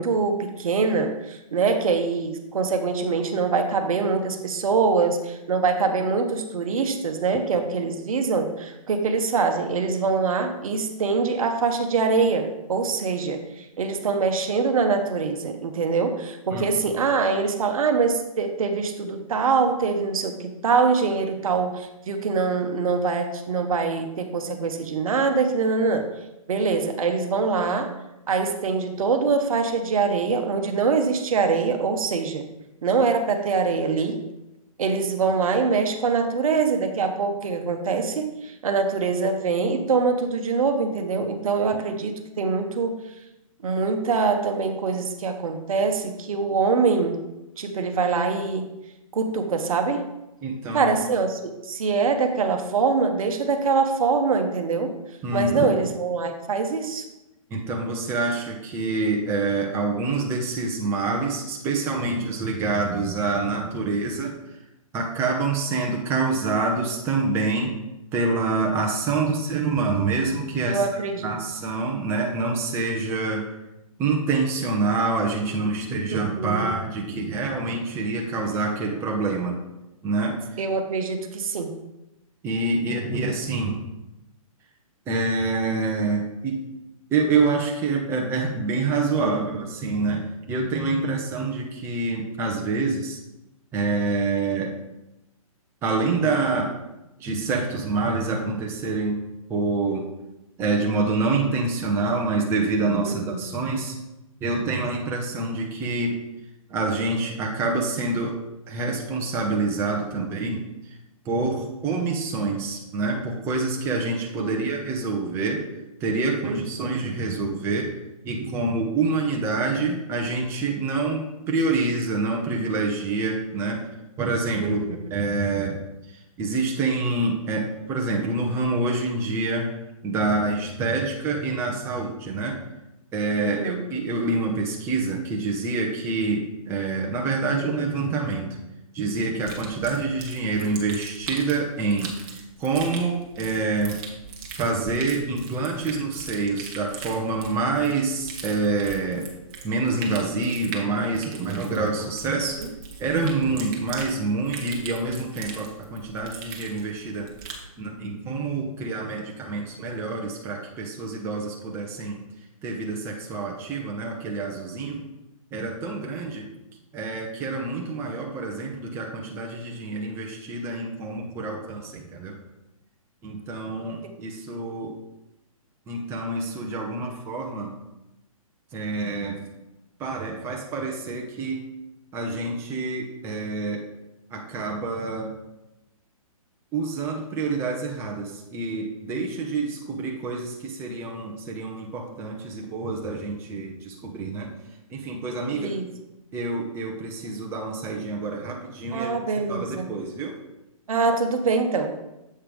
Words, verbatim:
muito pequena, né? Que aí, consequentemente, não vai caber muitas pessoas, não vai caber muitos turistas, né? Que é o que eles visam. O que que eles fazem? Eles vão lá e estendem a faixa de areia, ou seja, eles estão mexendo na natureza, entendeu? Porque assim, ah, eles falam, ah, mas te- teve estudo tal, teve não sei o que tal, engenheiro tal viu que não, não vai, não vai ter consequência de nada, que não, não, não. Beleza, aí eles vão lá, aí estende toda uma faixa de areia, onde não existe areia, ou seja, não era para ter areia ali, eles vão lá e mexem com a natureza, daqui a pouco o que acontece? A natureza vem e toma tudo de novo, entendeu? Então eu acredito que tem muito muita também coisas que acontecem que o homem, tipo, ele vai lá e cutuca, sabe? Cara, Então, assim, ó, se, se é daquela forma, deixa daquela forma, entendeu? Mas não, uhum. eles vão lá e faz isso. Então você acha que é, alguns desses males, especialmente os ligados à natureza, acabam sendo causados também pela ação do ser humano, mesmo que Eu essa acredito. ação, né, não seja intencional, a gente não esteja a par Uhum. de que realmente iria causar aquele problema, né? Eu acredito que sim. E, e, e assim, é, e eu, eu acho que é, é é bem razoável, assim, né? E eu tenho a impressão de que, às vezes, é, além da, de certos males acontecerem por, é, de modo não intencional, mas devido às nossas ações, eu tenho a impressão de que a gente acaba sendo responsabilizado também por omissões, né? Por coisas que a gente poderia resolver, teria condições de resolver, e como humanidade a gente não prioriza, não privilegia, né? Por exemplo, Uhum. é, existem, é, por exemplo, no ramo hoje em dia da estética e na saúde, né? É, eu, Uhum. eu li uma pesquisa que dizia que, é, na verdade, um levantamento, dizia que a quantidade de dinheiro investida em como é, fazer implantes nos seios da forma mais é, menos invasiva, mais maior grau de sucesso, era muito, mas muito, e, e ao mesmo tempo a, a quantidade de dinheiro investida na- em como criar medicamentos melhores para que pessoas idosas pudessem ter vida sexual ativa, né, aquele azulzinho, era tão grande é, que era muito maior, por exemplo, do que a quantidade de dinheiro investida em como curar o câncer, entendeu? Então, isso, então, isso de alguma forma pare- faz parecer que a gente é, acaba usando prioridades erradas e deixa de descobrir coisas que seriam, seriam importantes e boas da gente descobrir, né? Enfim, pois amiga, Isso. eu, eu preciso dar uma saidinha agora rapidinho e a Ah, gente se fala beleza. depois, viu? Ah, tudo bem então.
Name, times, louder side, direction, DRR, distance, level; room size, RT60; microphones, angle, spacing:
voice 1, 0.0-26.1 26.5-27.9 28.3-32.5 32.8-34.2 34.8-43.0 43.6-47.2 47.6-48.7 49.1-50.1 50.7-54.9 55.3-57.0 70.7-71.3 76.1-76.7 80.6-81.7 103.1-103.4 114.4-114.6 116.4-116.6 124.6-125.1 133.4-133.8 173.6-174.1 195.5-195.9 198.9-199.9 200.9-201.9, right 4 dB, 70° right, 6 dB, 0.9 m, -24 dB
voice 2, 50.4-51.0 55.2-55.7 57.5-64.3 64.9-67.7 68.1-70.8 71.2-73.5 74.0-79.6 80.0-80.4 82.4-83.8 85.1-86.6 87.1-93.2 93.7-94.7 95.8-96.7 97.2-99.2 99.5-100.1 100.6-103.9 104.4-106.2 106.7-108.4 108.7-110.7 111.3-115.7 116.0-117.9 118.2-123.8 124.2-124.8 125.1-125.8 126.4-129.8 130.0-132.6 133.1-138.6 138.9-144.0 144.5-149.3 149.6-152.6 153.0-157.3 157.8-162.2 162.6-165.1 165.5-166.5 166.9-172.4 173.2-174.9 175.9-177.7 178.7-179.4 180.0-181.7 182.1-183.8 184.3-185.3 186.7-194.5 194.9-195.8 196.3-199.1 199.5-200.3, right 3 dB, 15° right, 0 dB, 0.7 m, -26 dB
sound 1, 139.4-157.7, right 6 dB, 30° right, 1.1 m, -40 dB
7.4 x 3.3 x 5.2 m, 0.95 s
hypercardioid pair, 145°, 19 cm